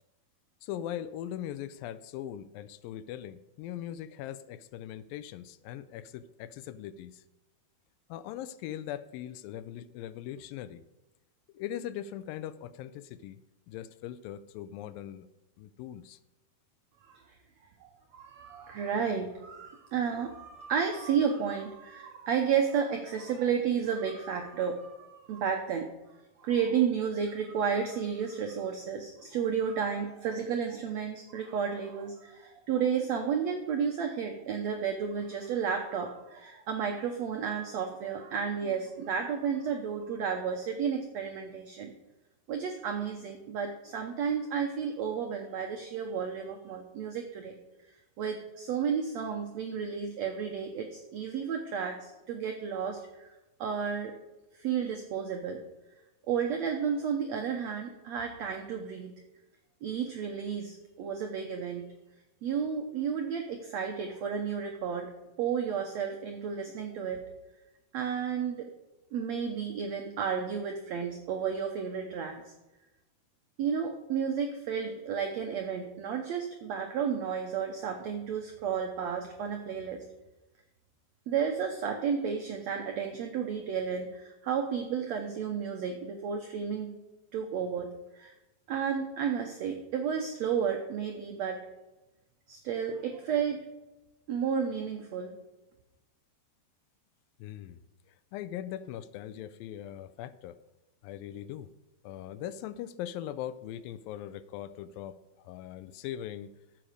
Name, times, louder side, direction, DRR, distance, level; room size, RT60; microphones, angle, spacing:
voice 1, 0.6-7.2 8.1-10.8 11.5-13.4 13.7-15.3 15.6-16.2 97.4-97.8 98.1-100.6 101.0-101.7 102.0-106.5, left 11 dB, 80° left, 14 dB, 2.2 m, -40 dB
voice 2, 17.8-25.9 26.4-41.9 42.5-47.5 48.2-53.3 53.6-54.1 54.5-55.6 56.3-59.2 59.8-61.9 62.4-65.1 65.4-67.2 67.9-68.7 69.1-72.5 73.6-80.1 81.3-86.9 87.3-88.3 88.7-91.7 92.5-93.7 94.3-95.3, right 7 dB, 90° right, 4 dB, 1.5 m, -32 dB
12.5 x 7.7 x 5.1 m, 1.0 s
omnidirectional pair, 4.3 m